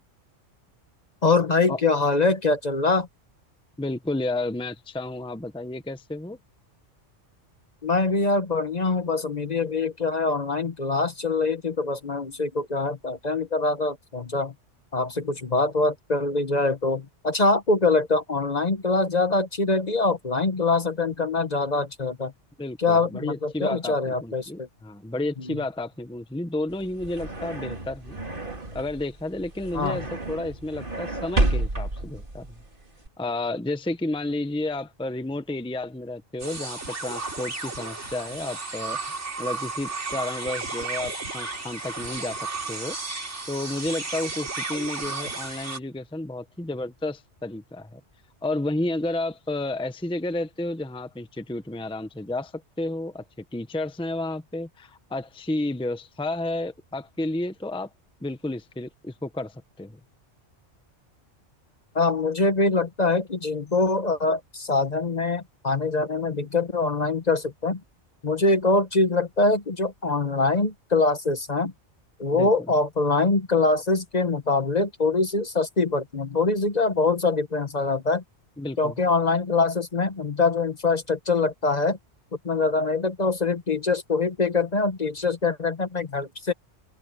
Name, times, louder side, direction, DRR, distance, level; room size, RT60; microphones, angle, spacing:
voice 1, 1.2-3.1 7.8-14.5 14.9-22.3 22.8-24.7 25.5-25.6 29.7-30.0 61.9-67.8 68.2-71.7 72.2-78.2 78.8-82.0 82.4-86.5, left 3 dB, 35° left, 1.2 m, -24 dB
voice 2, 3.8-6.4 22.6-28.2 28.7-32.6 33.2-39.0 39.4-43.0 43.5-48.0 48.4-52.5 52.8-53.2 53.5-57.9 58.2-60.0 72.3-72.5 78.6-79.0, left 2 dB, 5° left, 0.8 m, -31 dB
sound 1, 26.7-33.1, right 2 dB, 45° right, 3.3 m, -30 dB
sound 2, 36.4-45.8, right 3 dB, 75° right, 3.4 m, -33 dB
open air
omnidirectional pair, 1.2 m